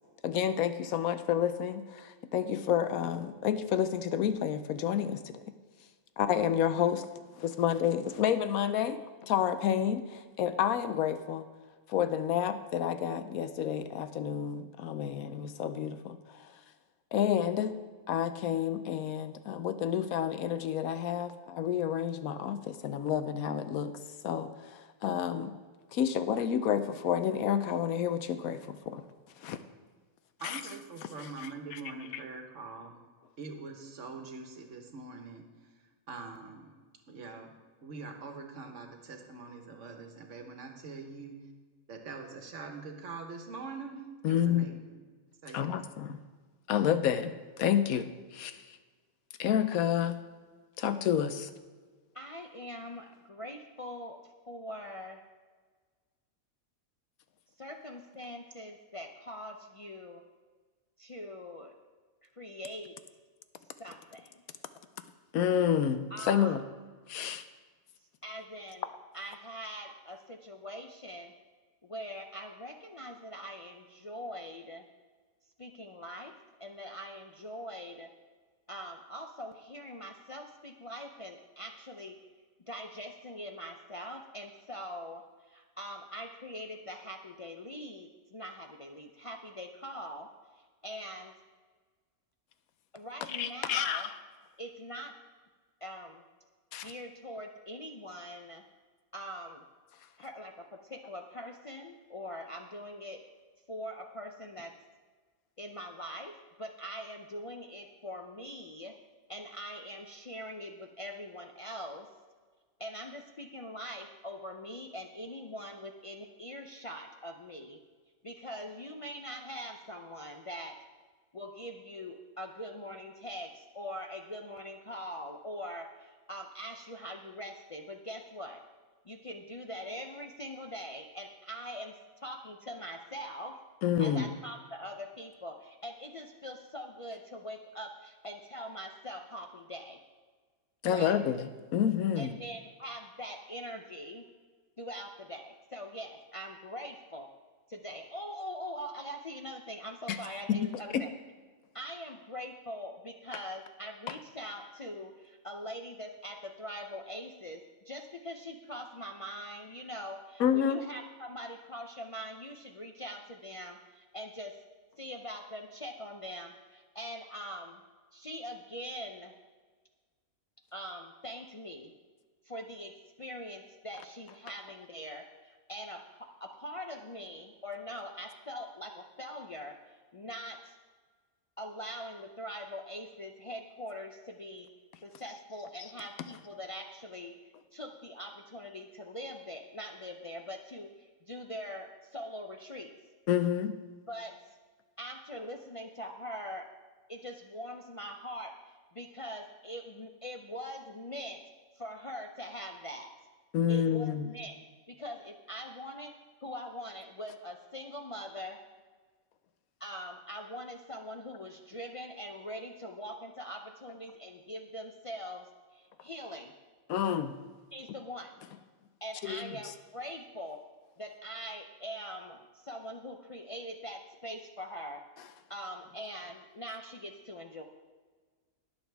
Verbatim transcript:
Again, thank you so much for listening. Thank you for um, thank you for listening to the replay and for joining us today. I am your host this Monday. It's Maven Monday, Tara Payne, and I am grateful for the nap that I got yesterday afternoon. Oh man, it was so beautiful. And I came and uh, with the newfound energy that I have, I rearranged my office and I'm loving how it looks. So, um, Keisha, what are you grateful for? And then Erica, I want to hear what you're grateful for. I'm grateful for my Monday morning prayer call. It was so juicy this morning. Um, yeah, we are overcome by the testimonies of others. And babe, when I tell you that that was a shouting good call this morning, it was mm-hmm. amazing. So, yeah. Awesome. I love that. Thank you. Erica, talk to us. I am grateful for circumstances that cause you to create something. Mm, say more. Um, as in, I had a situation where I recognized that I enjoyed speaking life and that I enjoyed um, also hearing myself speak life and actually digesting it myself. And so um, I created the Happy Day Leads, not Happy Day Leads, Happy Day Call. And right now, it's not um, geared towards anyone, um, per, like a particular person, or I'm doing it for a person that's in my life, but I am doing it for me and I am sharing it with everyone else. And I'm just speaking life over me and anyone within earshot of me, because you may not have someone that will give you a good morning text or a good morning call or um, ask you how you rested. But guess what? You can do that every single day. And I am talking to myself mm. as I talk to other people. And it just feels so good to wake up and tell myself happy day. I right? love it. Mm-hmm. And then have that energy throughout the day. So yes, I'm grateful today. Oh, oh, oh, oh, I gotta tell you another thing. I'm so sorry. I think another thing. I am grateful because I reached out to a lady that's at the Thrive Oasis just because she crossed my mind. You know, mm-hmm. when you have somebody cross your mind, you should reach out to them and just see about them, check on them. And um, she again um, thanked me for the experience that she's having there. And a, a part of me, or no, I felt like a failure not allowing the Thrive Oasis headquarters to be successful and have people that actually took the opportunity to live there, not live there, but to do their solo retreats. Mm-hmm. But after listening to her, it just warms my heart because it it was meant for her to have that. Mm. It was meant because if I wanted who I wanted was a single mother. Um, I wanted someone who was driven and ready to walk into opportunities and give themselves healing. Mm. She's the one. And Jeez. I am grateful that I am someone who created that space for her. Um, and now she gets to enjoy.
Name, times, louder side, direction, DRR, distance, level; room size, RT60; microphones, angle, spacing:
voice 1, 0.2-5.4 6.2-7.1 7.4-11.4 11.9-16.5 17.1-17.7 18.1-24.0 24.2-25.5 25.9-29.0 29.4-29.6 30.4-30.6 31.2-31.8 44.2-44.7 45.5-46.2 46.7-47.3 47.6-48.8 49.4-50.2 50.8-51.5 65.3-66.6 67.1-67.4 93.3-94.1 96.7-96.9 133.8-134.3 140.8-142.4 150.1-150.2 150.5-151.0 154.1-154.2 160.4-160.8 193.3-193.8 203.5-204.3 216.9-217.3 219.2-219.5, left 9 dB, 85° left, 11 dB, 1.1 m, -30 dB
voice 2, 30.4-33.0 33.4-35.5 36.1-36.8 37.1-37.5 37.8-41.3 41.9-44.0 44.3-45.0 45.4-45.7 47.0-47.2, right 4 dB, 60° right, 4 dB, 1.5 m, -44 dB
voice 3, 52.2-54.2 54.5-55.2 57.6-60.2 61.0-61.7 62.4-63.0 63.8-64.4 66.1-66.6 68.2-71.3 71.8-74.9 75.6-76.3 76.6-78.1 78.7-82.2 82.7-90.3 90.8-91.3 92.9-94.1 94.6-95.1 95.8-96.2 96.8-98.6 99.1-99.6 100.2-103.2 103.7-104.7 105.6-108.9 109.3-112.1 112.8-117.8 118.2-120.8 121.3-128.6 129.0-132.0 132.2-133.6 134.0-140.0 140.9-141.2 142.2-144.2 144.8-147.3 147.7-151.1 151.7-164.5 165.0-167.8 168.1-169.3 170.7-171.9 172.5-180.7 181.6-184.7 185.0-187.3 187.7-192.9 194.1-194.3 195.0-196.7 197.1-201.4 201.7-203.1 203.7-204.6 205.0-206.1 206.4-208.6 209.8-216.5 217.7-218.3 219.0-220.6 221.0-225.0 225.5-227.6, equal, 55° left, 2 dB, 0.3 m, -43 dB
20.0 x 7.0 x 3.4 m, 1.5 s
omnidirectional pair, 1.5 m